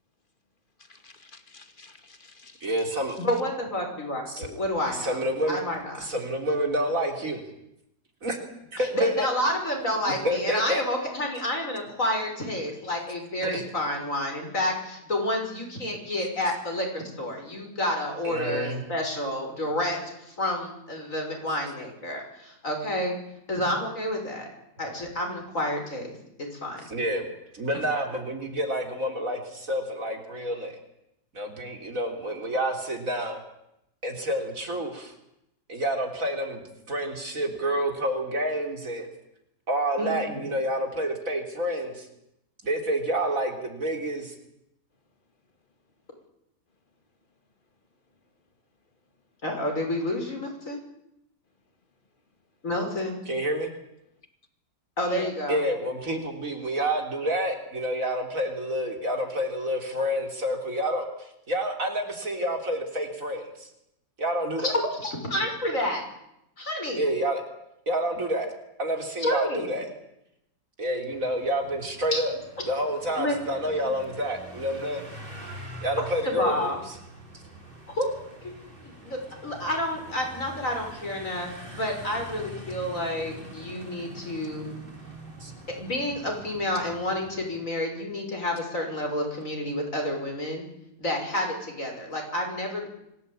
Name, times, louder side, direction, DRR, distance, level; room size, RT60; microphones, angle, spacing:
voice 1, 0.8-2.8 3.1-3.2 27.7-27.8 55.0-55.3 55.6-55.7, left 2 dB, 30° left, 7 dB, 2.6 m, -44 dB
voice 2, 2.6-3.2 4.3-4.5 5.0-5.6 6.0-7.4 8.2-8.4 8.7-9.3 10.2-10.8 13.4-13.6 18.2-18.8 26.9-27.3 27.5-30.8 31.3-33.4 34.0-35.1 35.7-39.1 39.7-42.1 42.6-44.3 53.3-53.7 55.5-61.1 61.5-63.7 64.2-64.7 67.0-67.4 67.9-68.5 68.8-69.9 70.8-72.3 72.7-75.0 75.8-76.7 85.4-85.5, equal, 50° right, 4 dB, 3.9 m, -28 dB
voice 3, 3.2-5.2 5.5-6.1 8.8-23.2 23.5-24.5 24.8-26.9 40.0-40.5 49.4-50.8 52.6-53.2 55.0-55.6 64.6-66.0 66.6-67.1 69.2-69.8 72.1-72.2 72.6-72.7 73.2-73.4 76.0-76.8 77.9-84.7 85.8-90.7 91.0-92.9, left 1 dB, 50° left, 3 dB, 6.2 m, -30 dB
sound 1, 71.1-87.6, right 1 dB, 30° right, 4.8 m, -44 dB
25.5 x 17.0 x 8.9 m, 0.83 s
omnidirectional pair, 1.8 m